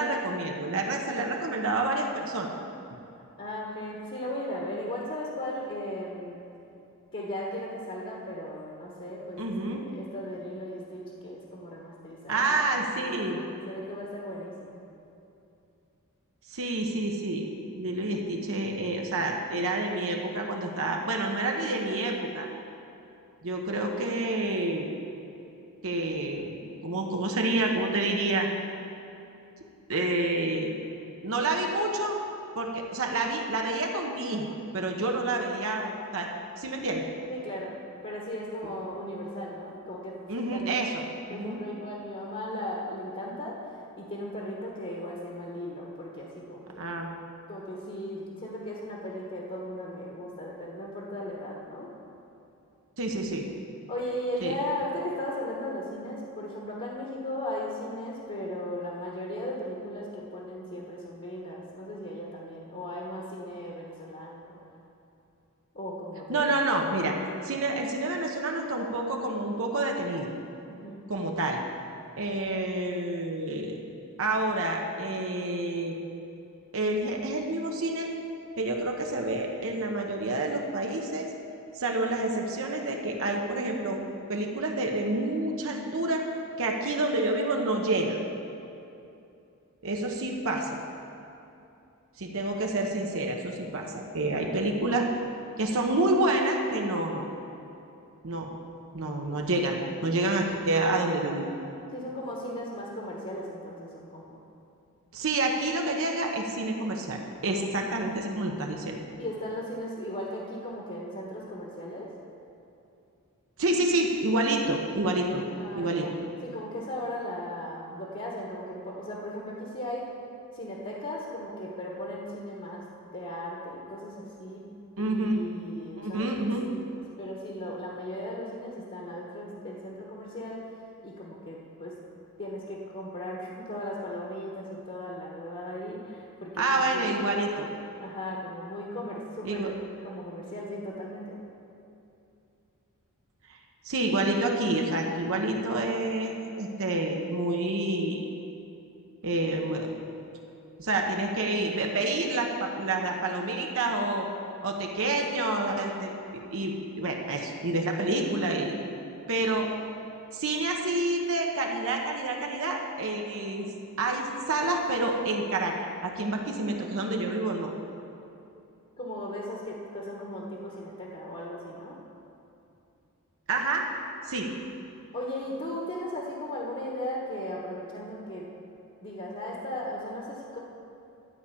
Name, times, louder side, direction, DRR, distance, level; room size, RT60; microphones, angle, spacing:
voice 1, 0.0-2.5 9.4-9.8 12.3-13.4 16.5-22.5 23.4-24.9 25.8-28.5 29.9-30.8 31.2-32.2 32.5-34.5 34.7-36.3 36.6-37.0 40.3-41.0 41.3-41.6 46.8-47.1 53.0-53.5 54.4-54.5 66.3-67.2 67.4-70.3 71.1-71.6 72.2-73.9 74.2-76.0 76.7-78.1 78.6-81.3 81.7-84.0 84.3-86.3 86.6-88.2 89.8-90.7 92.2-95.1 95.6-97.3 98.2-98.5 98.9-101.5 105.1-108.9 113.6-115.5 115.7-116.1 125.0-125.4 126.0-126.6 136.6-137.7 139.4-139.7 143.5-143.6 143.8-148.3 149.2-149.9 150.8-154.3 154.6-158.8 159.3-159.7 160.3-163.7 164.0-165.8 166.0-167.7 173.5-173.9 174.3-174.5, right 2 dB, 65° right, 1 dB, 1.0 m, -28 dB
voice 2, 3.4-6.4 7.1-9.4 9.7-12.7 12.9-14.8 37.3-37.7 38.0-40.9 41.3-46.9 47.5-51.9 53.9-64.6 65.7-66.5 70.7-71.0 94.2-94.5 101.9-104.4 109.2-112.1 115.6-116.1 116.4-120.1 120.5-124.7 125.0-130.7 131.0-131.9 132.4-136.6 136.9-137.1 137.6-137.7 138.0-141.4 169.0-172.0 175.1-178.5 179.0-180.6, left 1 dB, 40° left, -3 dB, 1.3 m, -37 dB
12.5 x 4.9 x 8.5 m, 2.7 s
head